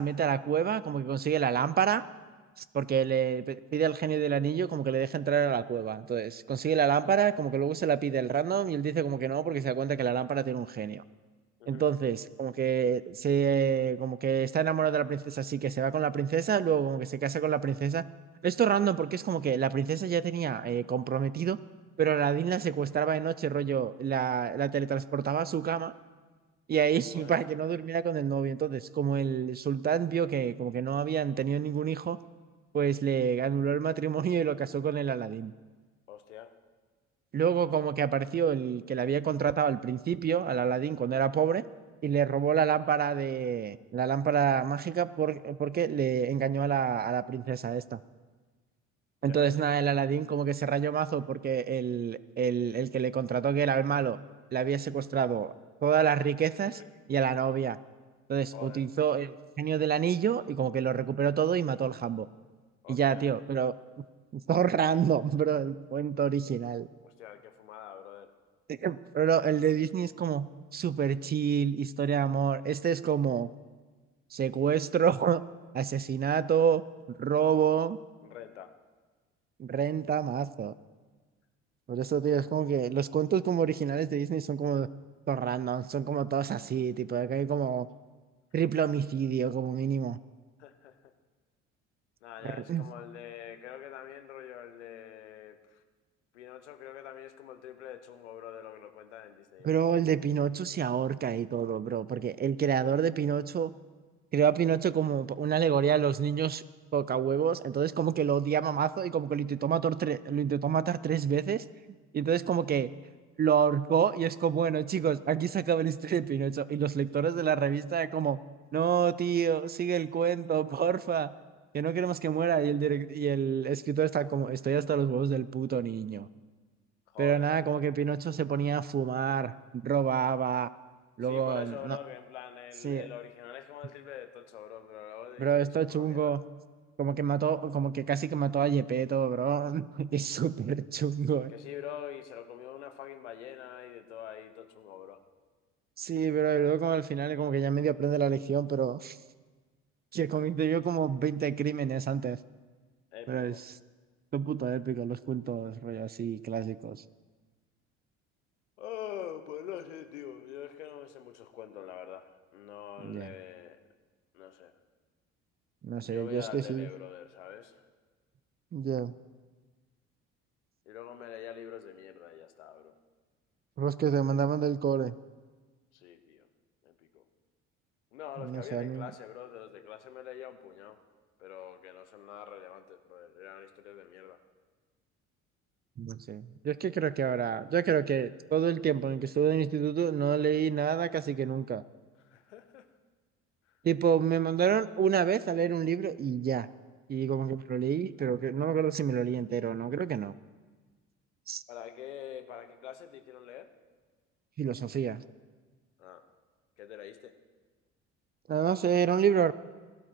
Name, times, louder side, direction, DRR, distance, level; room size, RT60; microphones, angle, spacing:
voice 1, 0.0-2.0 2.6-11.0 11.7-18.1 18.4-21.6 22.0-25.9 26.7-32.2 32.7-35.5 37.3-41.6 42.0-48.0 49.2-54.2 54.5-55.5 55.8-56.8 57.1-57.8 58.3-62.3 62.9-64.0 64.3-66.9 68.7-73.5 74.3-75.4 75.7-76.8 77.2-78.0 79.6-80.7 81.9-84.9 85.3-87.9 88.5-90.2 92.4-92.9 99.6-103.7 104.3-106.6 106.9-111.6 112.1-113.0 113.4-118.4 118.7-121.3 121.7-126.3 127.2-130.7 131.2-132.0 132.8-133.0 135.4-136.4 137.0-141.5 146.0-149.2 150.1-152.4 153.3-153.5 154.3-157.0 163.0-163.3 165.8-166.9 168.7-169.1 173.8-175.1 178.4-179.1 186.0-191.8 193.8-196.7 197.1-200.3 201.5-201.6 204.6-205.2 208.5-209.5, right 8 dB, 30° right, 18 dB, 0.4 m, -28 dB
voice 2, 27.0-27.4 36.1-36.5 49.2-49.6 56.7-56.9 58.5-58.8 62.8-63.3 67.0-68.3 78.2-78.7 90.6-91.1 92.2-95.8 96.3-99.9 127.1-127.5 131.2-136.3 141.5-145.2 153.1-153.6 158.8-163.8 164.3-164.8 166.0-167.8 170.9-172.9 175.9-176.5 176.8-177.2 178.1-181.0 181.4-184.4 192.2-192.9 201.7-203.7 206.0-206.2 206.8-207.4, left 10 dB, 90° left, 11 dB, 0.8 m, -45 dB
16.5 x 12.0 x 4.6 m, 1.4 s
hypercardioid pair, 60°, 34 cm